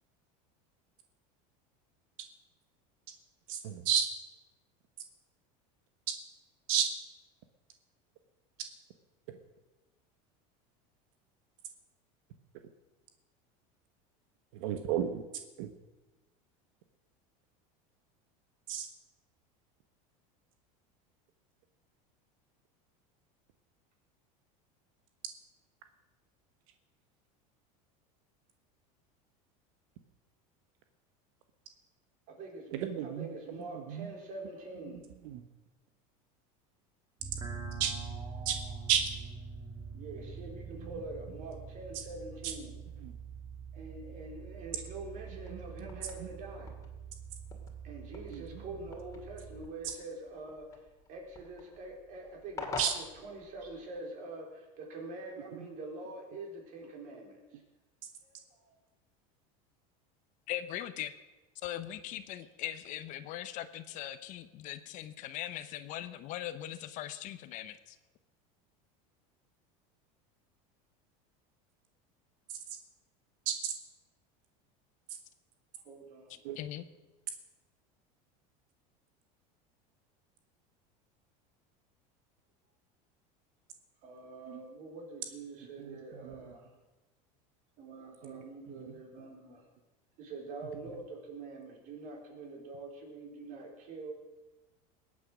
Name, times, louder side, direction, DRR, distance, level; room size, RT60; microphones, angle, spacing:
voice 1, 3.5-4.1 6.7-6.9 14.5-15.2 15.6-15.7 18.7-18.9 32.7-34.1 34.9-35.4 37.8-37.9 38.4-38.6 38.9-39.0 41.9-42.0 42.4-42.5 43.0-43.1 45.5-45.9 46.2-46.3 48.3-48.6 49.8-49.9 52.8-52.9 55.5-55.7 72.5-72.6 73.4-73.7 76.4-76.6 84.5-84.6 85.8-86.4 88.2-88.4 88.8-88.9, right 9 dB, 75° right, 7 dB, 1.3 m, -33 dB
voice 2, 32.3-35.0 39.9-42.7 43.7-46.7 47.8-50.8 51.1-57.6 58.2-58.8 75.8-76.4 84.0-86.7 87.8-89.6 90.2-94.1, right 2 dB, 45° right, 1 dB, 4.2 m, -45 dB
sound 1, 37.2-49.7, right 5 dB, 25° right, 2.2 m, -45 dB
sound 2, 45.3-54.0, left 3 dB, 20° left, 2.5 m, -48 dB
voice 3, 60.5-61.1 61.6-68.0 76.6-76.9, left 12 dB, 45° left, 12 dB, 0.9 m, -40 dB
20.5 x 8.6 x 6.2 m, 1.1 s
supercardioid pair, 145°, 18 cm